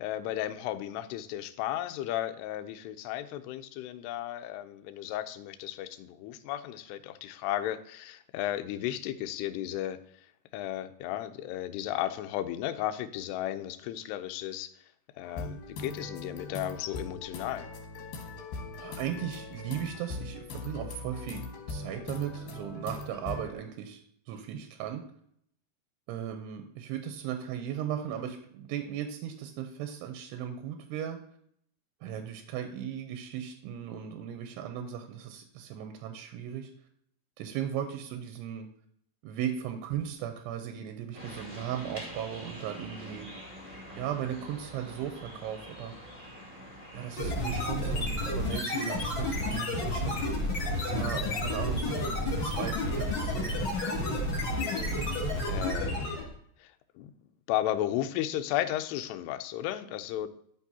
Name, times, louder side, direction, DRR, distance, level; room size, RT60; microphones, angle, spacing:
voice 1, 0.0-10.0 10.5-14.7 15.2-17.7 54.6-55.0 55.5-56.3 56.6-57.1 57.5-60.3, left 12 dB, 80° left, 10 dB, 2.6 m, -34 dB
sound 1, 15.2-23.5, left 3 dB, 65° left, 2.5 m, -41 dB
voice 2, 18.8-21.4 21.7-24.0 24.3-25.0 26.1-31.2 32.0-36.7 37.4-38.7 39.2-43.3 44.0-45.9 46.9-50.3 50.9-53.5, right 9 dB, 80° right, 6 dB, 2.6 m, -37 dB
sound 2, 41.1-47.2, equal, 25° right, 1.0 m, -45 dB
sound 3, 47.2-56.3, left 1 dB, 35° left, 2.5 m, -31 dB
11.0 x 5.9 x 2.8 m, 0.68 s
omnidirectional pair, 5.0 m